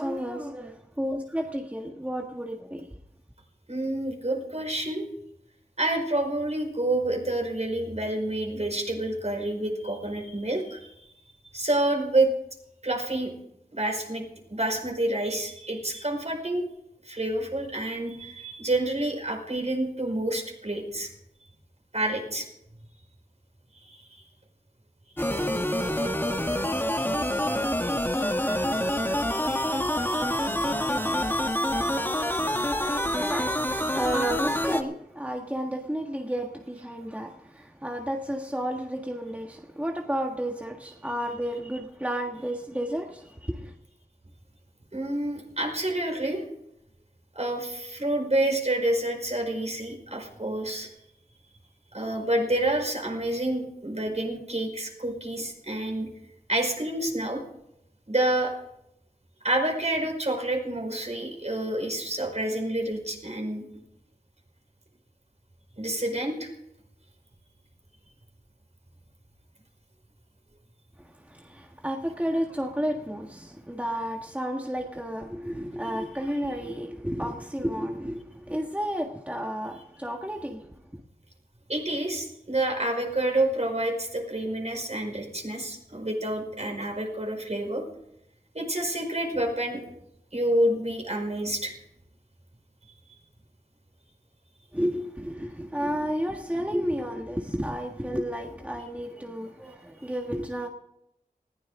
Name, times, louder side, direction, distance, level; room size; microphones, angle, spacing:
voice 1, 0.0-2.9 33.1-43.7 71.0-81.0 94.7-100.7, equal, 10° right, 1.6 m, -32 dB
voice 2, 3.7-5.1 5.8-10.9 11.5-12.3 12.8-13.3 13.7-14.2 14.5-16.7 17.0-21.1 21.9-22.5 23.8-24.2 44.9-46.4 47.4-50.9 51.9-56.1 56.5-57.4 58.1-58.5 59.4-63.6 65.8-66.5 81.7-87.8 88.5-89.8 90.3-91.7, right 1 dB, 45° right, 5.2 m, -28 dB
sound 1, 25.2-34.8, left 1 dB, 15° left, 1.6 m, -27 dB
20.0 x 15.5 x 3.8 m
wide cardioid pair, 45°, 16 cm